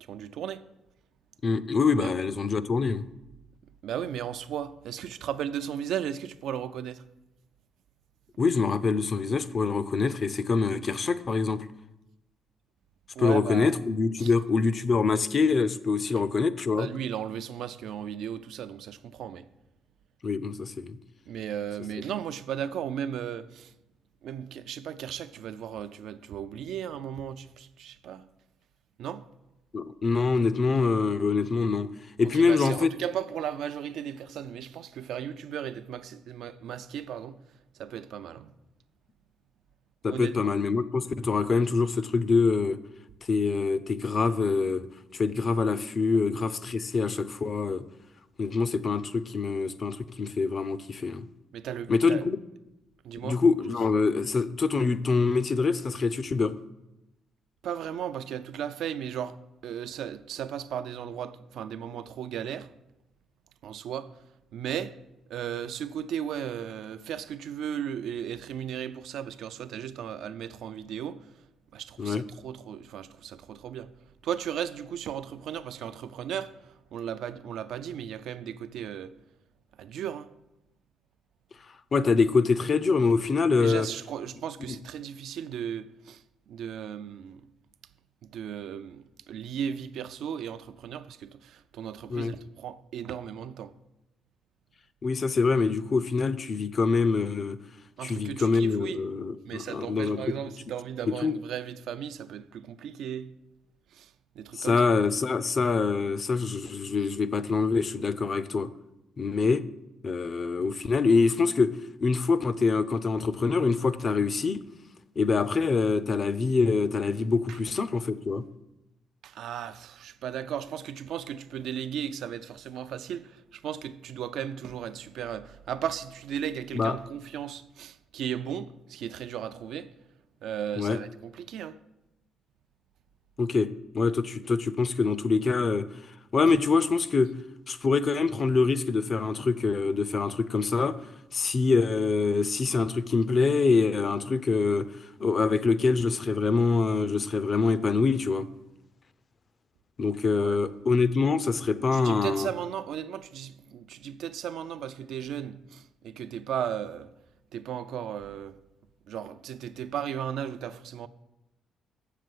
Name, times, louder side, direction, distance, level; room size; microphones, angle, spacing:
voice 1, 0.1-0.7 2.0-2.1 3.8-7.0 13.2-13.7 14.2-14.3 16.8-19.4 21.3-23.7 24.2-28.3 29.0-29.2 32.2-37.4 37.8-38.5 40.1-40.5 51.5-52.2 53.0-53.4 57.6-59.4 59.6-62.7 63.6-64.1 64.5-65.0 65.3-71.2 71.7-73.9 74.2-79.1 79.8-80.3 83.6-87.4 88.2-93.7 98.0-99.0 99.4-103.3 103.9-104.1 104.4-104.9 119.2-129.9 130.4-131.8 150.3-150.6 151.9-157.1 157.5-158.6 159.1-161.1, right 9 dB, 75° right, 0.5 m, -36 dB
voice 2, 1.4-3.1 8.4-11.7 13.2-16.9 20.2-21.0 29.7-31.9 32.2-32.9 40.0-42.8 43.3-44.9 45.1-47.8 48.4-51.3 51.9-52.4 53.2-56.5 72.0-72.2 81.9-83.9 84.7-84.8 92.1-92.3 95.0-97.6 98.0-100.2 101.2-101.3 104.5-108.7 109.2-109.6 110.0-111.7 112.0-114.6 115.2-118.5 126.7-127.0 130.8-131.0 133.4-135.9 136.3-137.3 137.7-141.0 141.3-144.9 145.2-148.5 150.0-152.5, left 4 dB, 40° left, 0.5 m, -25 dB
7.4 x 6.6 x 7.7 m
cardioid pair, 90°, 0 cm